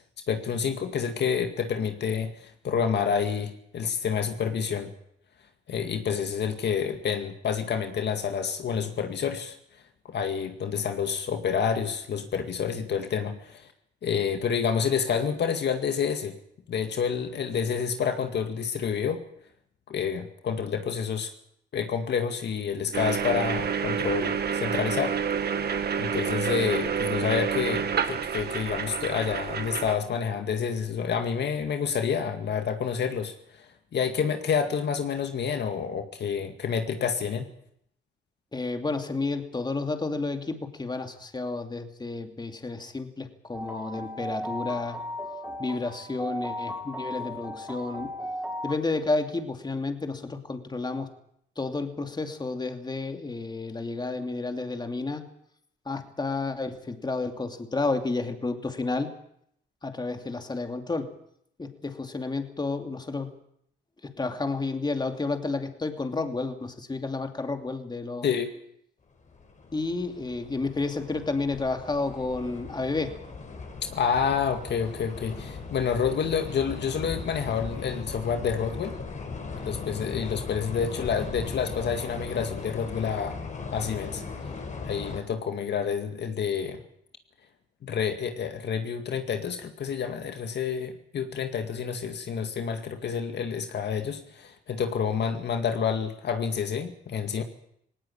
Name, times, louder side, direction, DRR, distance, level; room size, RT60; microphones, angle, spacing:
voice 1, 0.3-4.9 5.7-9.5 10.1-13.7 14.0-16.4 16.7-19.2 19.9-21.3 21.7-25.2 26.0-37.5 68.2-68.5 73.9-78.9 79.6-83.4 83.7-84.2 84.8-86.8 87.8-97.4, left 7 dB, 60° left, 6 dB, 2.1 m, -28 dB
sound 1, 22.9-30.0, right 7 dB, 55° right, 1.9 m, -28 dB
voice 2, 38.5-45.0 45.6-48.1 48.6-51.1 51.6-55.2 55.9-59.1 59.8-61.1 61.6-63.3 64.2-68.3 69.7-73.1, left 3 dB, 20° left, 5 dB, 2.7 m, -31 dB
sound 2, 43.5-48.7, left 1 dB, 10° right, 5.5 m, -36 dB
sound 3, 69.3-85.2, left 4 dB, 40° left, 4.5 m, -38 dB
18.5 x 18.5 x 8.8 m, 0.71 s
cardioid pair, 90°, 20 cm